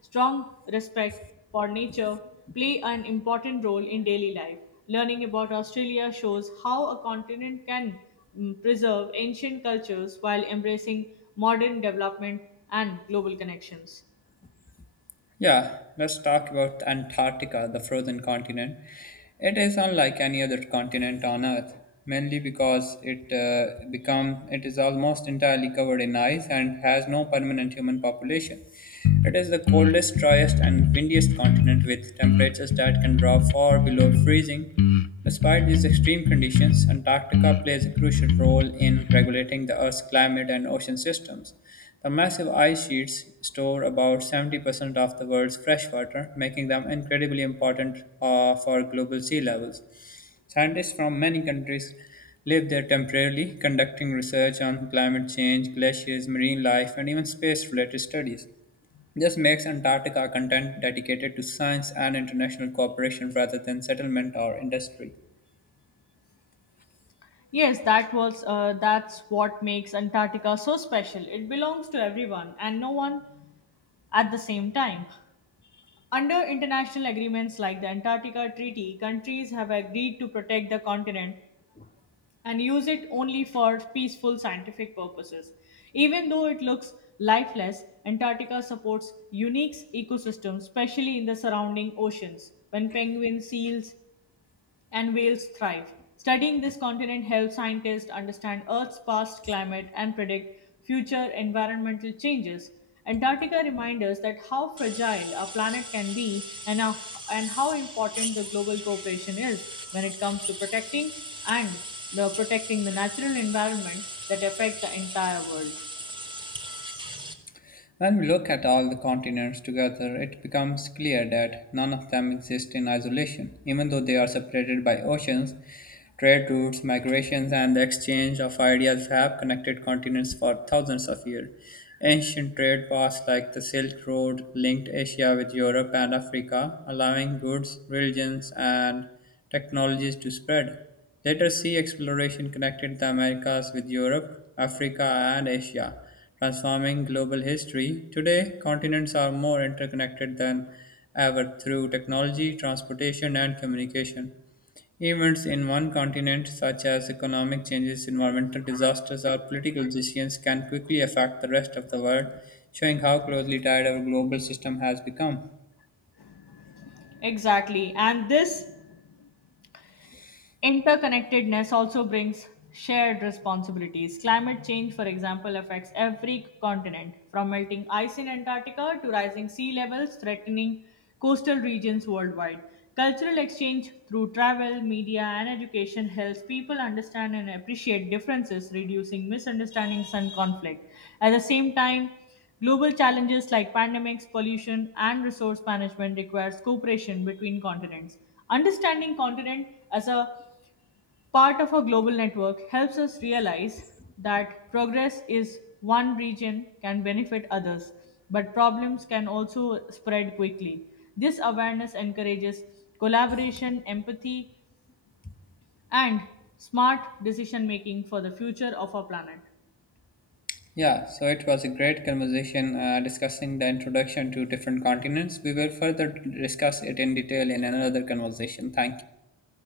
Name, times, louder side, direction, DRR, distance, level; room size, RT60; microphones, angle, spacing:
voice 1, 0.1-1.2 1.5-2.2 2.6-4.6 4.9-8.0 8.3-11.1 11.4-12.4 12.7-14.0 24.2-24.3 67.5-73.2 74.1-75.2 76.1-81.3 82.4-86.9 87.2-93.9 94.9-95.9 96.2-100.4 100.9-102.7 103.1-107.0 107.3-109.6 109.9-111.1 111.4-111.8 112.1-115.7 158.7-158.9 166.5-168.9 170.6-180.8 181.2-182.6 183.0-192.1 192.6-198.1 198.5-200.3 201.3-203.8 204.2-207.9 208.3-210.8 211.2-212.6 213.0-214.4 215.9-216.3 216.7-219.4, left 6 dB, 55° left, 11 dB, 0.9 m, -27 dB
voice 2, 15.4-21.8 22.1-34.7 35.2-43.2 43.5-49.7 50.0-50.3 50.5-58.4 59.2-65.1 117.7-139.0 139.5-140.7 141.2-144.3 144.6-145.9 146.4-150.7 151.1-154.3 155.0-162.3 162.8-165.4 170.1-170.4 220.5-229.0, left 2 dB, 20° left, 10 dB, 1.3 m, -26 dB
sound 1, 29.0-29.3 29.7-31.9 32.2-34.4 34.8-37.0 37.3-39.3, left 12 dB, 90° left, 0.7 m, -19 dB
sound 2, 104.8-117.3, right 1 dB, 10° right, 3.9 m, -38 dB
24.5 x 14.5 x 8.1 m, 0.90 s
wide cardioid pair, 85°, 47 cm